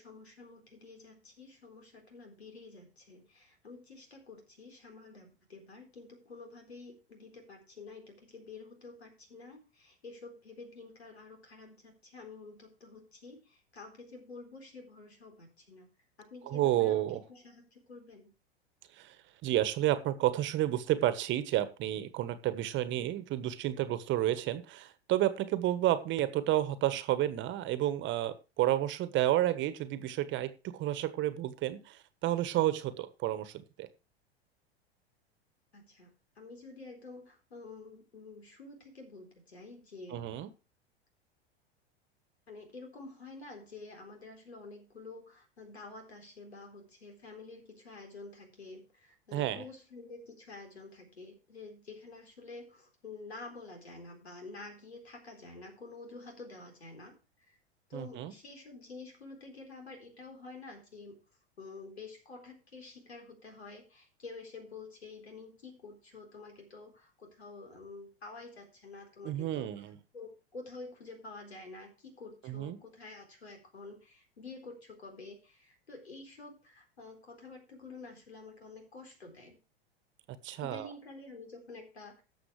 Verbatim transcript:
সমস্যার মধ্যে দিয়ে যাচ্ছি, সমস্যাটা না বেড়েই যাচ্ছে। আমি চেষ্টা করছি সামাল দে দেবার কিন্তু কোনোভাবেই দিতে পারছি না। এটা থেকে বের হতেও পারছি না। এসব ভেবে দিনকাল আরও খারাপ যাচ্ছে। আমি অনুতপ্ত হচ্ছি। কাউকে যে বলবো সে ভরসাও পাচ্ছি না। আপনি কি এ ব্যাপারে আমাকে একটু ও! সাহায্য করবেন? জি, আসলে আপনার কথা শুনে বুঝতে পারছি যে আপনি কোনো একটা বিষয় নিয়ে একটু দুশ্চিন্তাগ্রস্ত রয়েছেন। তবে আপনাকে বলব আপনি এতটাও হতাশ হবেন না এবং আ পরামর্শ দেওয়ার আগে যদি বিষয়টি আরেকটু খোলাসা করে বলতেন, তাহলে সহজ হতো পরামর্শ দিতে। আচ্ছা, আমি যদি একদম আম উম শুরু থেকে বলতে চাই যে হু, হু। মানে এরকম হয় না যে আমাদের আসলে অনেকগুলো আ দাওয়াত আসে বা হচ্ছে ফ্যামিলির কিছু আয়োজন থাকে, আ হ্যাঁ, ক্লোজ ফ্রেন্ডের কিছু আয়োজন থাকে যে যেখানে আসলে না বলা যায় না বা না গিয়ে থাকা যায় না, কোনো অজুহাতও দেওয়া যায় না। তো হু, হু। সেইসব জিনিসগুলোতে গেলে আবার এটাও হয় না যে উম বেশ কটাক্ষের শিকার হতে হয়। কেউ এসে বলছে, "ইদানিং কি করছো? তোমাকে তো কোথাও উম পাওয়াই যাচ্ছে না। তোমাকে তো হুম, কো কোথাওই খুঁজে পাওয়া যায় না। কি হু, করছো? হু। কোথায় আছো এখন? বিয়ে করছো কবে?" তো এইসব আ কথাবার্তাগুলো না আসলে আমাকে অনেক কষ্ট দেয়। আচ্ছা। ইদানিংকালে আমি যখন একটা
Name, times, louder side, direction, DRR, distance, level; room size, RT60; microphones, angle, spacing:
voice 1, 0.0-15.9 16.2-18.3 35.7-40.3 42.5-57.2 57.5-57.6 57.9-61.2 61.6-69.7 70.1-79.6 80.6-82.2, left 3 dB, 85° left, 3 dB, 4.3 m, -49 dB
voice 2, 16.4-17.2 19.0-19.2 19.4-33.9 40.1-40.5 49.3-49.6 57.9-58.3 69.2-70.0 72.4-72.8 80.4-80.9, right 13 dB, 35° right, 12 dB, 1.3 m, -31 dB
17.5 x 7.0 x 3.2 m, 0.31 s
figure-of-eight pair, 90°, 31 cm